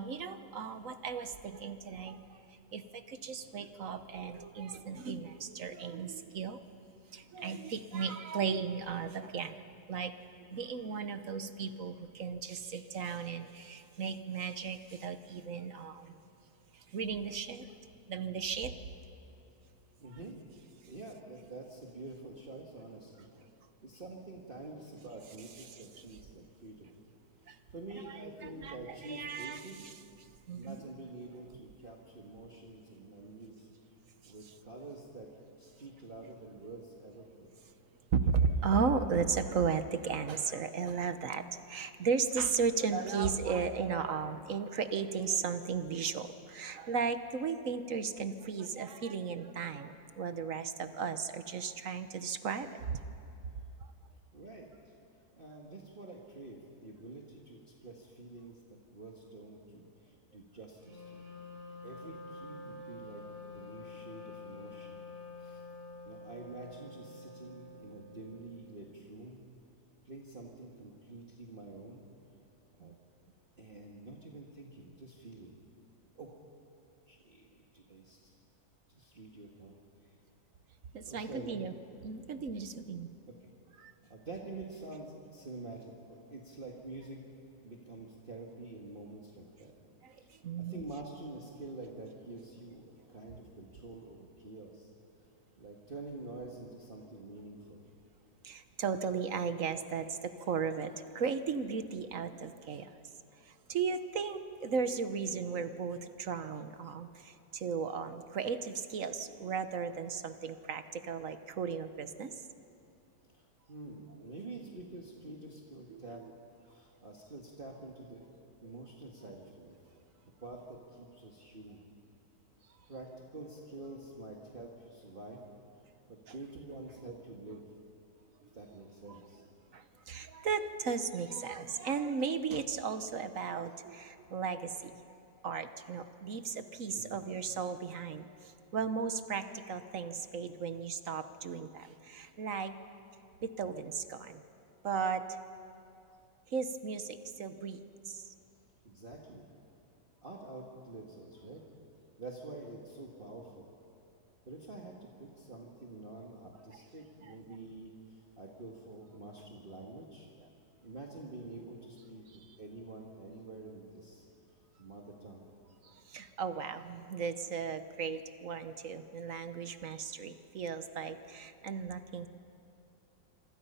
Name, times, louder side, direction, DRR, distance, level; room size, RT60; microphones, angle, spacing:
voice 1, 0.0-2.2 2.7-6.6 7.1-10.1 10.5-16.1 16.9-17.6 18.1-18.7 27.5-27.6 28.4-28.8 29.1-29.6 30.5-30.8 38.1-52.7 72.8-73.0 80.9-81.7 82.0-83.1 83.8-83.9 90.4-90.8 98.4-102.9 103.7-107.1 107.5-112.3 115.9-116.0 129.1-129.2 129.7-134.9 135.4-138.2 138.7-142.7 143.4-144.4 144.8-145.2 146.5-147.8 148.1-148.2 166.1-172.3, right 5 dB, 55° right, 10 dB, 1.3 m, -35 dB
voice 2, 5.9-6.2 20.0-20.4 20.9-23.3 23.8-26.9 27.7-29.9 30.6-33.7 34.2-35.3 35.6-37.5 54.3-54.9 55.3-61.2 61.8-63.2 63.5-65.0 65.4-65.7 66.0-69.4 70.0-72.1 72.8-72.9 73.6-75.6 76.2-76.3 77.1-78.4 78.9-79.7 80.0-80.2 81.0-81.5 83.3-83.5 84.0-87.3 87.6-89.7 90.2-94.9 95.6-97.8 113.3-116.2 116.7-118.3 118.6-119.8 120.4-121.8 122.8-125.4 126.1-127.7 128.5-129.4 136.9-137.3 148.8-149.5 150.2-151.6 152.2-153.7 154.5-160.3 160.8-165.5, right 2 dB, 30° right, -2 dB, 1.9 m, -48 dB
Wind instrument woodwind instrument, 60.8-68.6, left 2 dB, 85° right, 7.4 m, -48 dB
27.0 x 25.0 x 5.6 m, 2.6 s
omnidirectional pair, 1.8 m